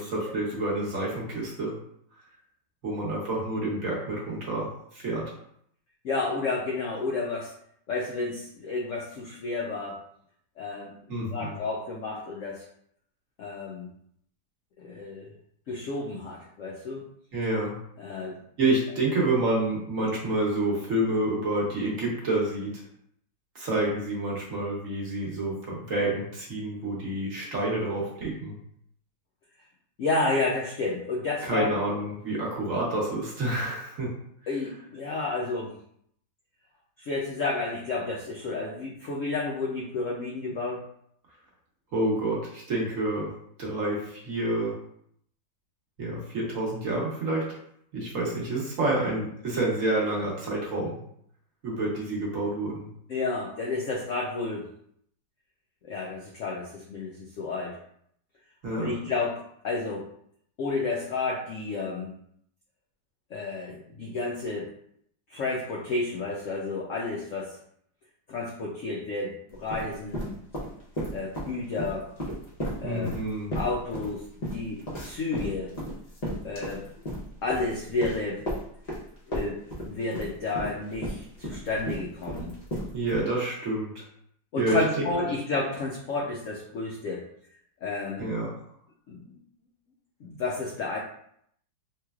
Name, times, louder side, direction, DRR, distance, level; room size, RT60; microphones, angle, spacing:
voice 1, 0.0-1.8 2.8-5.3 11.1-11.6 17.3-17.8 18.6-22.8 23.5-28.5 31.4-34.1 41.9-43.3 43.6-44.8 46.0-47.6 47.9-51.0 51.6-52.9 58.6-58.9 72.8-73.5 82.9-84.0 84.6-85.1 88.2-88.5, right 2 dB, 55° right, -4 dB, 1.1 m, -28 dB
voice 2, 6.0-7.5 7.9-10.0 10.6-12.6 13.4-13.9 14.8-15.3 15.7-17.0 18.0-18.4 30.0-31.7 34.5-35.7 37.0-40.8 53.1-54.6 55.8-57.8 58.8-60.1 60.6-62.1 63.3-64.7 65.3-67.5 68.3-70.4 71.1-72.1 72.8-73.2 73.5-74.2 74.5-75.7 76.4-76.9 77.4-78.5 79.3-79.6 79.8-82.5 84.5-87.2 87.8-88.3 89.1-89.4 90.2-91.0, left 3 dB, 90° left, -3 dB, 0.6 m, -31 dB
sound 1, 69.5-71.5 71.8-79.0 79.3-83.2, equal, 45° left, 0.5 m, -33 dB
3.1 x 3.1 x 2.3 m, 0.68 s
omnidirectional pair, 1.9 m